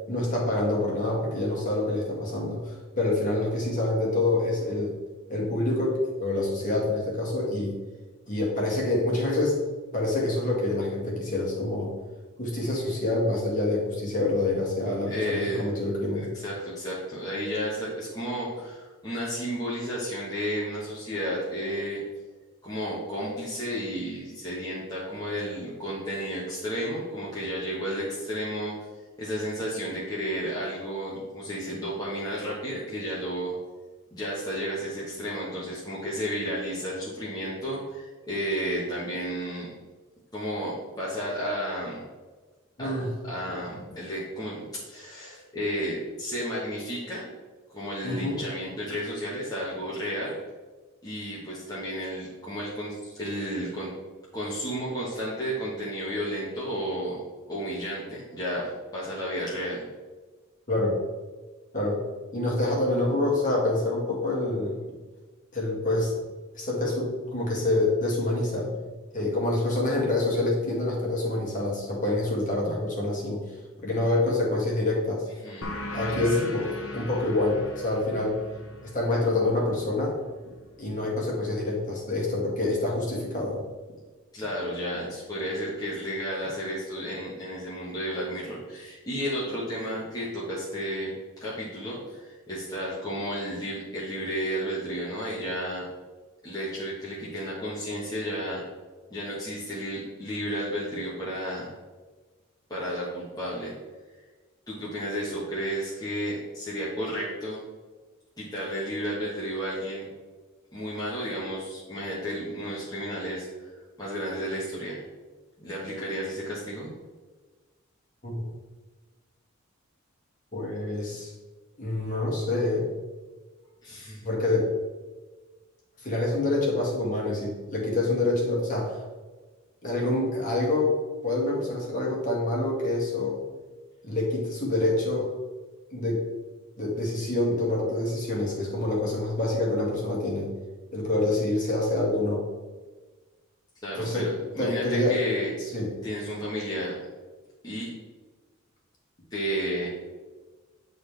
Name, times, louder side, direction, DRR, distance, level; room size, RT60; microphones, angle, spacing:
voice 1, 0.1-4.9 5.3-7.7 8.3-9.6 9.9-11.9 12.4-16.3 42.8-43.1 48.0-48.3 60.7-61.0 61.7-62.0 62.3-64.7 65.5-66.1 66.5-68.7 69.1-73.4 73.8-75.3 75.9-78.4 78.9-80.2 80.8-83.6 118.2-118.3 120.5-121.3 121.8-122.8 124.2-124.7 126.0-129.0 129.8-131.0 131.2-133.4 134.0-135.3 135.9-136.3 136.8-140.5 140.9-142.4 144.0-144.3 144.6-145.2 145.7-145.9, left 2 dB, 40° left, -3 dB, 1.8 m, -26 dB
voice 2, 15.1-15.6 16.4-22.0 22.6-28.7 29.2-33.5 34.1-39.7 40.3-42.0 42.8-47.3 47.7-50.4 51.0-53.9 54.3-57.2 57.5-59.8 75.4-75.7 76.3-76.4 84.3-95.8 96.4-98.6 99.1-101.7 102.7-103.7 104.7-107.6 108.4-110.1 110.7-113.7 114.0-115.0 115.6-116.9 123.8-124.2 143.8-145.5 146.0-147.0 147.6-147.9 149.3-149.9, equal, 20° left, -8 dB, 1.3 m, -32 dB
sound 1, 75.6-80.8, left 1 dB, 70° left, 0.9 m, -39 dB
9.3 x 4.1 x 3.4 m, 1.3 s
head